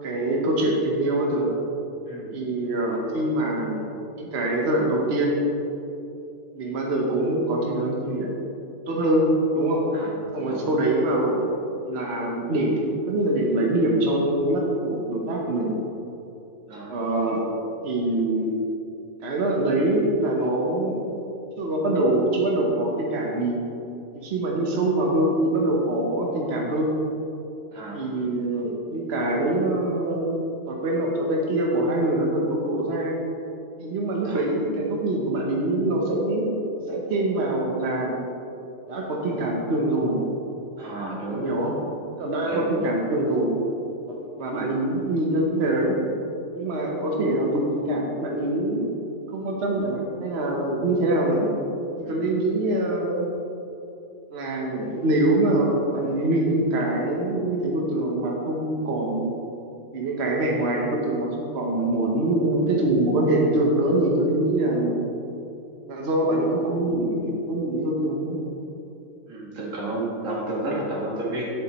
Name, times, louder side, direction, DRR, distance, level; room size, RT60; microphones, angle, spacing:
voice 1, 0.0-1.5 2.3-3.9 4.2-5.4 6.5-8.3 8.9-9.8 10.3-11.5 11.8-15.8 16.9-17.5 17.8-18.5 19.2-21.1 21.6-23.6 24.1-27.0 27.9-30.4 30.7-33.2 33.8-36.6 36.9-38.2 38.9-40.3 41.3-41.7 42.2-43.6 44.1-46.0 46.5-48.9 49.3-51.5 52.0-53.3 54.3-59.3 59.9-65.0 65.9-68.4, right 1 dB, 60° right, -1 dB, 1.2 m, -24 dB
voice 2, 27.7-28.0 34.2-34.5 40.8-41.6 42.4-42.9 52.0-52.3 69.3-71.5, right 1 dB, 85° right, -5 dB, 2.1 m, -32 dB
10.5 x 7.5 x 3.0 m, 2.8 s
omnidirectional pair, 1.3 m